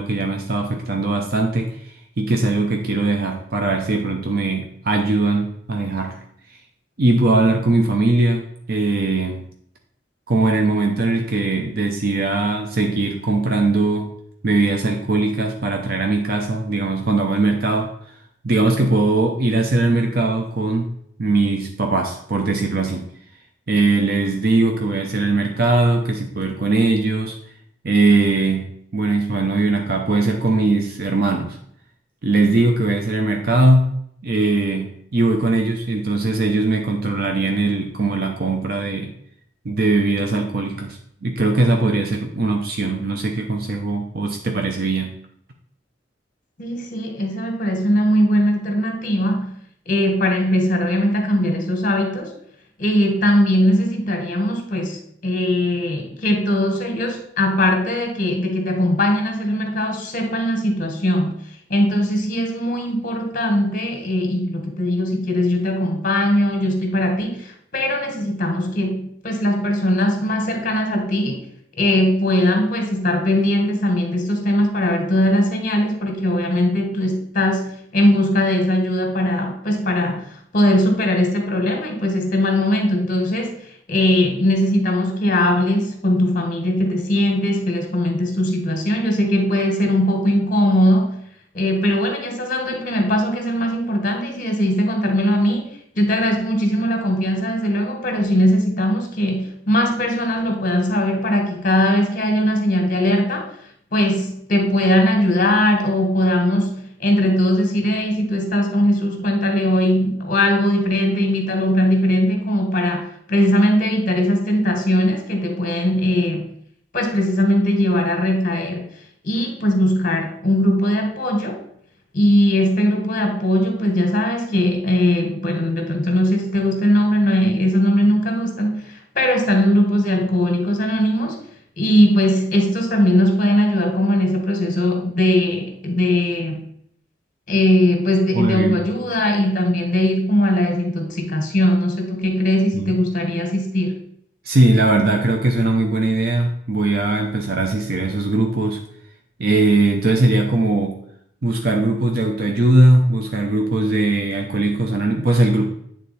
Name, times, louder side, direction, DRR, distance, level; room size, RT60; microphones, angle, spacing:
voice 1, 0.0-1.8 2.2-6.2 7.0-9.4 10.3-14.1 14.4-17.9 18.4-20.9 21.2-23.1 23.7-27.3 27.8-31.6 32.2-33.9 34.2-39.1 39.6-45.1 138.3-138.8 142.7-142.9 144.4-148.8 149.4-151.0 151.4-155.7, right 2 dB, 60° right, 3 dB, 0.7 m, -20 dB
voice 2, 46.6-49.5 49.8-52.3 52.8-61.4 61.7-71.5 71.8-83.6 83.9-91.2 91.5-103.5 103.9-116.5 116.9-118.9 119.2-121.6 122.1-131.4 131.8-136.6 137.5-144.0, left 1 dB, 50° left, 4 dB, 1.4 m, -19 dB
8.5 x 3.7 x 4.2 m, 0.69 s
head